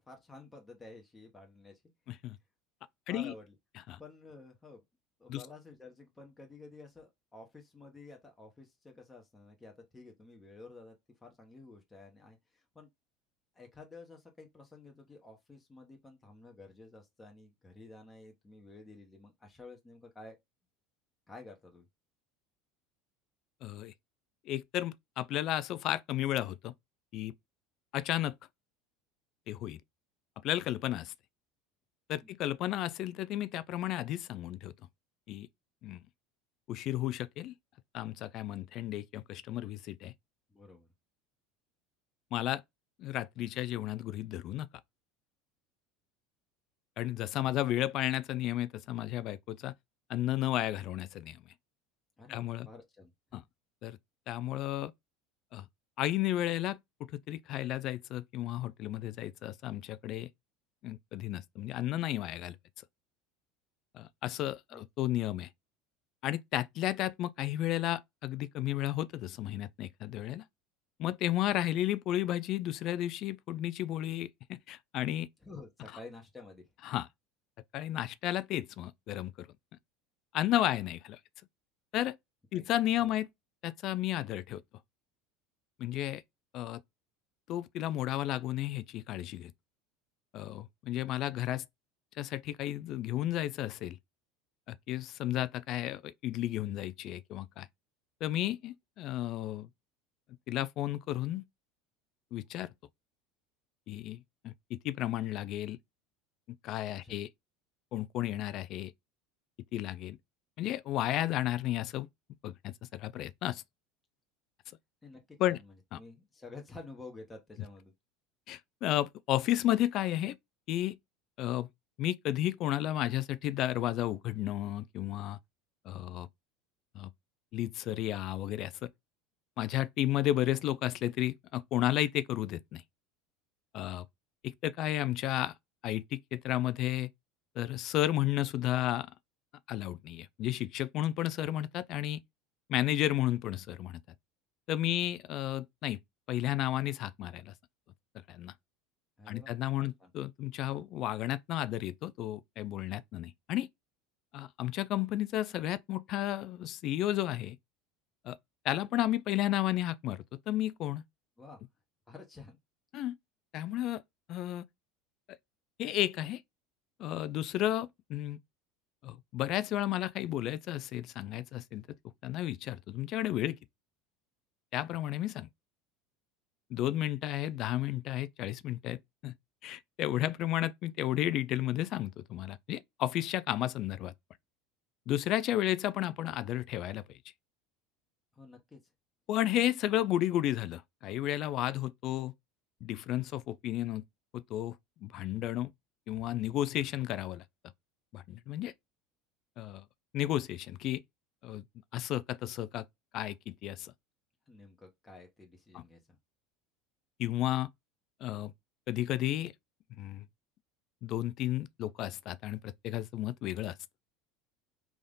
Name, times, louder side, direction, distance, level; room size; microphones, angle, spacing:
voice 1, 0.0-1.8 3.1-3.5 4.0-4.8 5.2-12.9 13.5-20.4 21.3-21.9 29.5-29.6 40.5-40.9 52.2-53.1 64.7-64.8 75.4-76.6 82.5-82.7 83.0-83.1 107.0-107.2 115.0-117.9 149.2-149.5 149.8-150.1 161.4-161.6 162.1-162.6 188.3-188.8 204.5-206.2, left 3 dB, 15° left, 1.0 m, -51 dB
voice 2, 23.6-23.9 24.5-26.7 27.1-27.3 27.9-28.3 29.5-29.8 30.4-31.1 32.1-34.7 35.3-35.5 35.8-36.0 36.7-37.5 37.9-40.1 42.3-42.6 43.0-44.7 47.0-49.7 50.1-51.4 52.3-52.7 53.3-53.4 53.8-54.0 54.3-54.9 55.5-55.7 56.0-56.8 57.3-60.3 60.8-62.6 63.9-65.5 66.2-70.4 71.0-75.3 76.8-77.1 77.7-79.5 80.3-81.2 81.9-82.2 82.5-83.3 83.6-84.6 85.8-86.2 86.5-86.8 87.5-89.5 90.3-91.6 92.2-94.0 94.7-97.7 98.2-99.7 100.5-101.5 102.3-102.7 103.9-105.8 106.6-107.3 107.9-108.9 109.7-110.2 110.6-112.1 112.4-113.6 115.4-115.6 115.9-116.0 118.5-120.4 120.7-121.0 121.4-121.7 122.0-125.4 125.9-126.3 126.9-127.1 127.5-128.9 129.6-132.8 133.7-134.1 134.4-135.5 135.8-137.1 137.6-139.1 139.7-142.2 142.7-144.0 144.7-146.0 146.3-147.5 148.3-148.5 149.3-153.7 154.3-157.6 158.2-158.4 158.6-161.0 162.9-163.2 163.5-164.0 164.3-164.7 165.8-166.4 167.0-168.4 169.0-171.9 172.2-173.6 174.7-175.5 176.7-179.3 179.6-184.1 185.1-187.0 189.3-192.3 192.8-194.0 194.3-194.8 195.0-195.7 196.1-197.4 198.1-198.7 199.6-199.8 200.1-201.0 201.4-201.6 201.9-202.9 203.1-203.9 205.7-205.8 207.2-207.7 208.2-208.5 208.9-209.5 210.0-210.3 211.0-213.7, left 14 dB, 55° left, 0.4 m, -33 dB
3.5 x 2.5 x 3.7 m
supercardioid pair, 105°, 0 cm